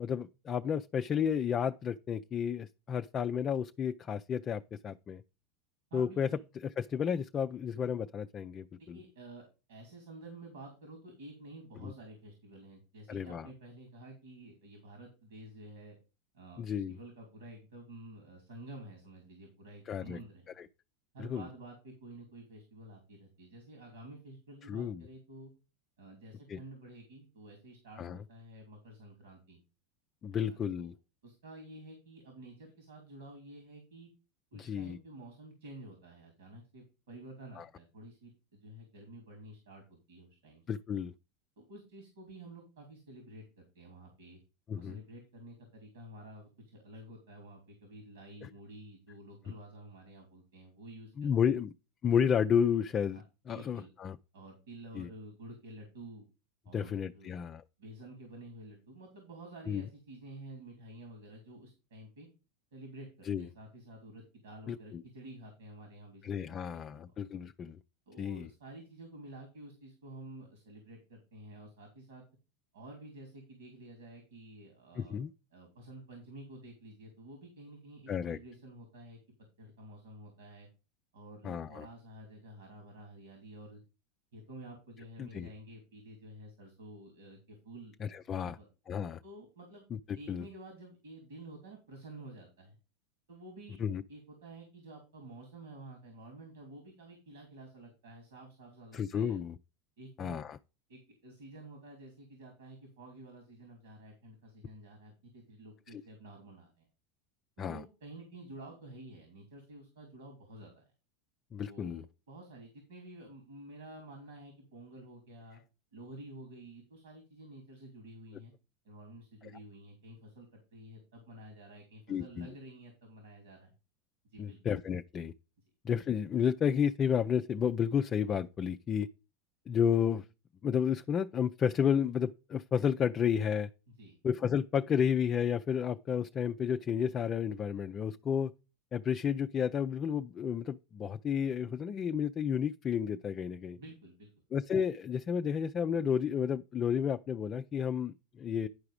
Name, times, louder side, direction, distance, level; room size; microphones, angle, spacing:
voice 1, 0.0-5.2 5.9-6.3 6.6-9.0 13.1-13.5 16.6-17.0 19.9-20.2 21.2-21.4 24.7-25.0 26.5-26.6 28.0-28.2 30.2-30.9 34.6-35.0 37.6-37.7 40.7-41.1 44.7-45.0 48.4-48.5 51.2-51.7 52.0-53.2 53.5-54.2 55.0-55.1 56.7-57.6 59.7-59.8 63.3-63.5 64.7-65.0 66.2-67.8 68.2-68.5 75.0-75.3 78.1-78.4 81.4-81.9 85.2-85.5 88.0-88.6 88.9-89.2 90.3-90.4 93.8-94.0 98.9-99.6 100.2-100.6 105.9-106.0 107.6-107.8 111.5-112.0 122.1-122.5 124.4-125.3 125.8-129.1 129.7-130.2 130.6-133.7 134.2-138.5 138.9-143.8 144.5-148.7, left 7 dB, 35° left, 0.4 m, -32 dB
voice 2, 5.9-6.4 8.9-16.0 16.3-20.5 21.1-25.5 26.0-29.6 30.3-30.9 31.2-34.1 34.5-40.6 41.6-44.4 44.8-51.3 53.1-53.2 53.5-53.9 54.3-56.2 56.6-57.4 57.8-62.3 62.7-67.2 68.1-72.2 72.7-75.2 75.5-79.2 79.6-80.7 81.1-83.8 84.3-87.9 88.4-88.6 89.2-89.9 90.1-92.7 93.3-93.8 94.1-99.4 100.0-100.4 100.9-106.9 107.6-110.8 111.7-115.6 115.9-118.5 118.8-123.7 124.3-124.6 134.0-134.1 143.8-144.3, right 1 dB, 80° right, 3.1 m, -51 dB
10.5 x 4.8 x 5.0 m
hypercardioid pair, 95°, 0 cm